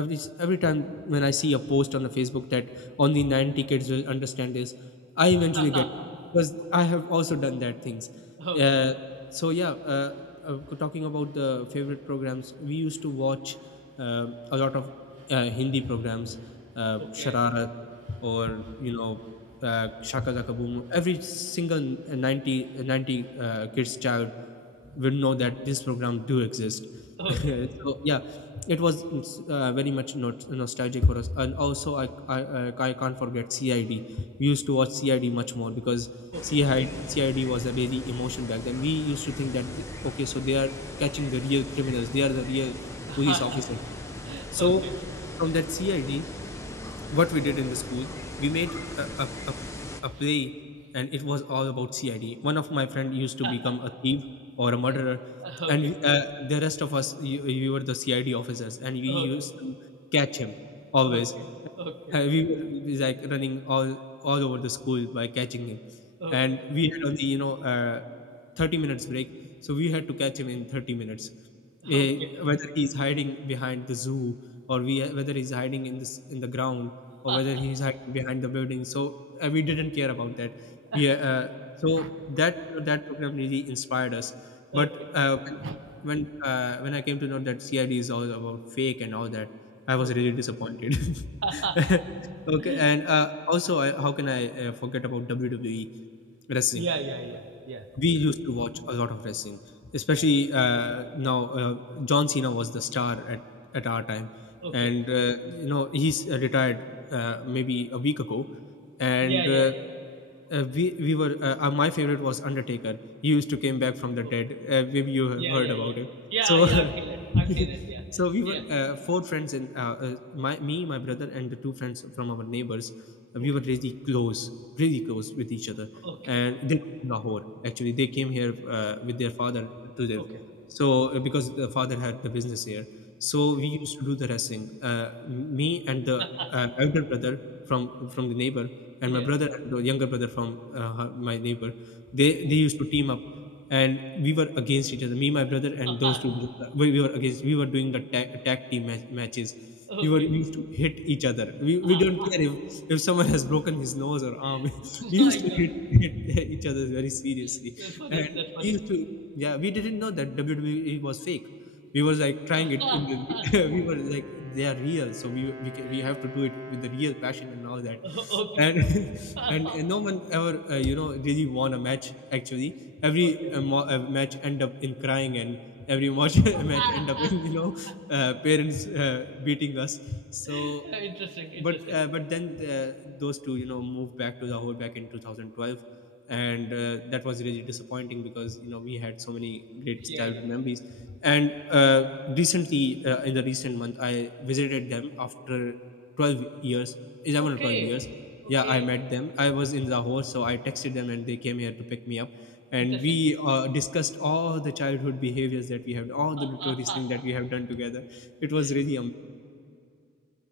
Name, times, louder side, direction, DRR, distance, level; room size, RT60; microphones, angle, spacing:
voice 1, 0.0-2.6 3.0-4.7 5.2-5.8 6.3-8.1 8.5-8.9 9.3-10.1 10.4-13.5 14.0-14.9 15.3-16.4 16.8-17.7 18.2-19.2 19.6-24.3 25.0-26.8 27.3-28.2 28.6-34.0 34.4-36.1 36.4-42.7 43.2-43.8 44.5-44.8 45.4-46.2 47.1-48.1 48.4-48.7 49.0-49.3 50.0-50.5 50.9-54.2 54.6-55.2 55.7-59.7 60.1-60.5 60.9-61.3 62.1-65.8 66.3-68.0 68.6-69.3 69.7-71.3 71.8-74.3 74.7-76.9 77.2-80.5 80.9-81.5 81.8-84.3 84.7-84.9 85.1-85.6 86.0-89.5 89.9-91.2 91.5-92.0 92.5-95.9 96.5-96.8 98.0-99.6 99.9-103.4 103.7-104.3 104.7-106.8 107.1-108.4 109.0-109.7 110.5-113.0 113.2-116.1 116.5-116.9 117.3-117.7 118.2-122.9 123.3-124.5 124.8-125.9 126.3-129.7 130.0-130.2 130.7-132.9 133.2-136.2 136.5-137.4 137.7-138.7 139.0-141.7 142.1-143.2 143.7-149.5 150.0-152.6 152.9-158.3 158.6-159.1 159.3-161.4 161.9-168.0 168.6-172.7 173.0-175.6 175.9-180.8 181.5-185.8 186.3-190.8 191.2-195.8 196.2-196.9 197.2-198.0 198.5-201.7 202.1-202.3 202.7-209.1, left 3 dB, 65° left, 14 dB, 0.8 m, -27 dB
voice 2, 5.5-5.9 8.4-8.6 17.0-17.4 20.4-20.5 27.2-27.5 36.3-36.6 43.1-43.5 44.2-44.9 53.4-53.7 55.4-55.9 59.1-59.5 61.0-61.4 61.8-62.1 66.2-66.4 71.8-72.1 77.3-77.5 80.9-81.0 82.0-82.1 84.7-84.9 85.5-85.8 90.0-90.1 91.4-91.8 92.6-92.9 96.7-97.9 100.1-100.3 104.6-104.9 109.2-109.8 115.3-116.0 116.3-118.0 118.4-118.6 123.4-123.5 126.0-126.2 126.5-126.6 130.2-130.3 136.2-136.5 139.1-139.3 145.9-146.2 149.9-150.1 151.9-152.3 154.4-154.7 155.0-155.6 157.4-158.7 162.6-163.0 163.3-163.5 165.9-166.1 168.0-168.6 169.4-169.8 173.2-173.5 176.7-177.3 180.4-182.0 186.3-186.4 190.0-190.4 197.4-197.9 198.4-198.9 202.8-203.2 206.4-207.2 208.5-208.7, right 4 dB, 80° right, 9 dB, 1.3 m, -32 dB
sound 1, 9.1-23.6, equal, 40° right, 3.8 m, -56 dB
sound 2, 36.3-50.0, left 1 dB, 15° left, 1.2 m, -39 dB
Wind instrument woodwind instrument, 163.3-169.0, left 1 dB, 20° right, 6.4 m, -45 dB
25.0 x 25.0 x 7.4 m, 2.4 s
head